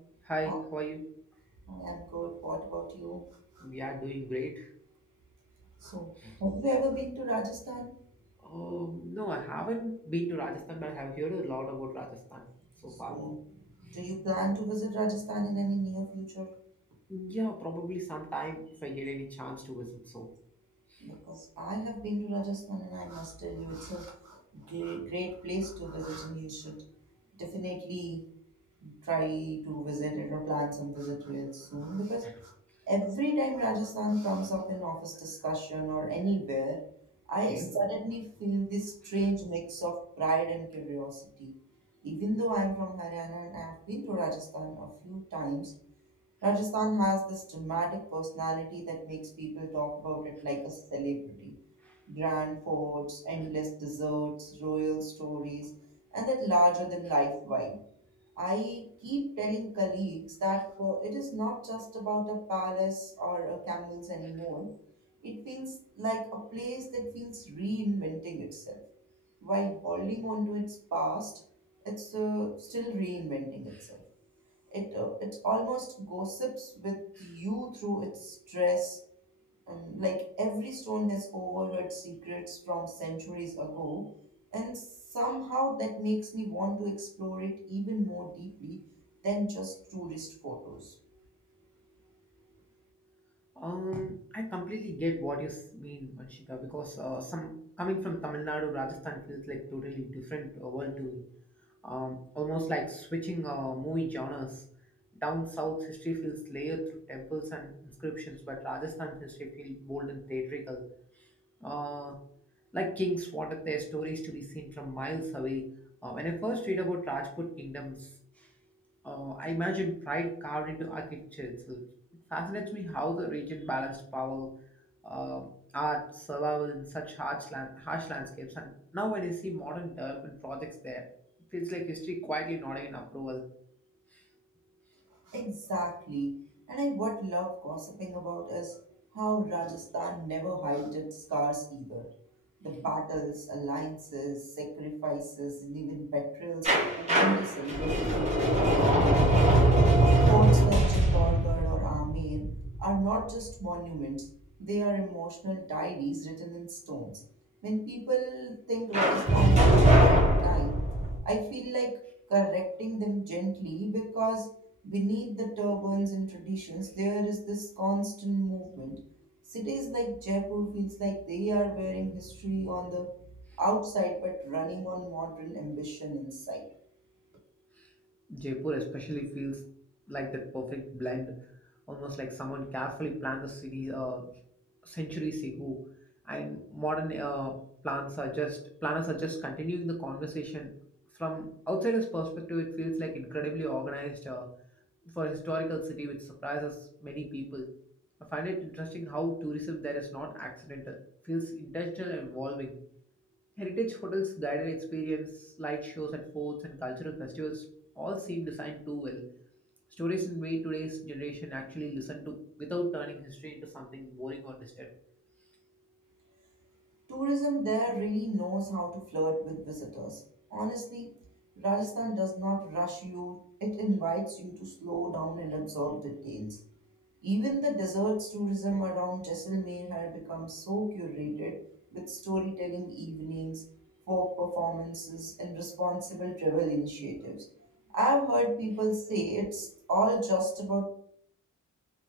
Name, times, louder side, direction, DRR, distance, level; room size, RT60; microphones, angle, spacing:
voice 1, 0.3-1.0 3.6-4.7 6.2-6.4 8.4-12.4 12.8-13.2 17.1-20.3 32.2-32.3 37.5-37.7 93.6-101.2 101.8-104.6 105.2-110.8 111.6-112.2 112.7-115.7 116.0-118.1 119.0-121.8 122.3-124.5 125.0-125.5 125.7-131.0 131.5-133.4 178.3-179.6 180.1-181.3 181.9-184.2 184.9-185.8 186.3-187.6 187.8-190.7 191.2-194.5 195.2-196.8 197.0-197.7 198.3-201.0 201.2-202.8 203.6-207.6 208.0-209.2 210.0-214.9, right 1 dB, 5° left, 1 dB, 0.3 m, -35 dB
voice 2, 1.7-3.2 3.6-3.7 5.8-6.1 6.4-7.9 12.9-13.3 13.8-16.5 21.0-26.8 27.4-28.2 28.8-32.5 32.9-36.8 37.3-41.5 42.0-45.7 46.4-51.5 52.1-55.7 56.1-57.8 58.4-64.7 65.2-68.8 69.4-71.3 71.8-74.0 74.7-79.0 79.7-84.0 84.5-84.8 85.1-88.8 89.2-90.9 135.3-136.3 136.7-138.7 139.1-142.1 142.6-149.5 150.2-152.5 152.8-154.3 154.6-157.1 157.6-160.8 161.2-161.9 162.3-164.5 164.8-169.0 169.5-173.1 173.6-176.6 217.1-220.2 220.5-221.1 221.6-226.6 227.2-231.6 231.9-233.6 234.1-237.4 237.9-240.8, right 1 dB, 80° right, -2 dB, 0.9 m, -32 dB
sound 1, 146.6-153.4 158.9-161.2, right 1 dB, 20° right, 0.7 m, -23 dB
2.7 x 2.2 x 3.1 m, 0.64 s
wide cardioid pair, 170°, 30 cm